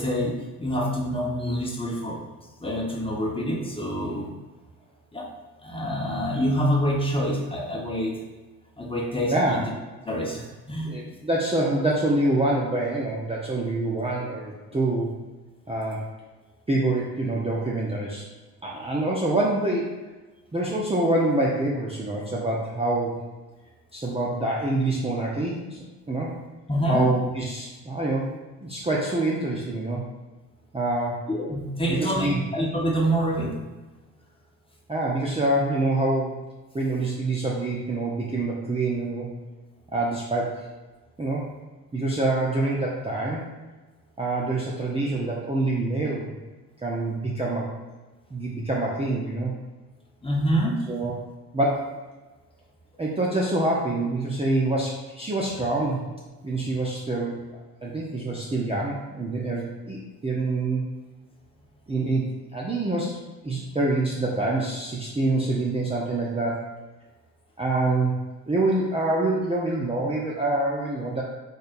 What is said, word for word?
said you have to know new history for uh, to know repeat it. So yeah, uh, you have a great choice, a, a great a great taste in Yeah, the series. that's uh, that's only one of my, you know, that's only one or two uh, favorite, you know, documentaries. Uh, and also one of the there's also one of my favorites. You know, it's about how it's about the English monarchy. You know Mhm. how this, you know, it's quite so interesting. You know, uh, Can you tell because me a the little bit more of it? ah because uh, you know how Queen Elizabeth, you know, became a queen. You know, uh, despite, you know, because uh, during that time, uh, there's a tradition that only male can become a become a king, you know. Mm-hmm. So, but it was just so happy because he was she was crowned when she was still, I think she was still young, in the, uh, in in it, I think it was his her age at the time, sixteen, seventeen, something like that. And you will uh, will you will know you will, uh, will know that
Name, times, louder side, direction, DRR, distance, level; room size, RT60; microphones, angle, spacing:
voice 1, 0.0-2.2 2.6-4.3 5.1-5.3 5.6-8.2 8.8-9.6 10.0-11.0 26.7-27.1 31.3-33.6 50.2-50.8, equal, 10° left, -2 dB, 1.0 m, -26 dB
voice 2, 9.3-9.6 10.9-15.2 15.7-16.0 16.7-18.2 18.6-20.0 20.5-23.3 23.9-26.3 26.9-28.3 28.6-30.0 30.7-31.2 31.9-32.4 34.9-36.4 36.7-39.3 39.9-40.7 41.2-41.5 41.9-43.5 44.2-46.3 46.8-47.7 48.3-49.5 50.9-51.1 51.5-51.9 53.0-56.1 56.4-57.4 57.8-60.8 61.9-62.2 62.5-63.2 63.4-66.6 67.6-68.1 68.5-71.2, right 2 dB, 15° right, -4 dB, 0.6 m, -26 dB
4.2 x 3.3 x 2.5 m, 1.2 s
hypercardioid pair, 55°, 47 cm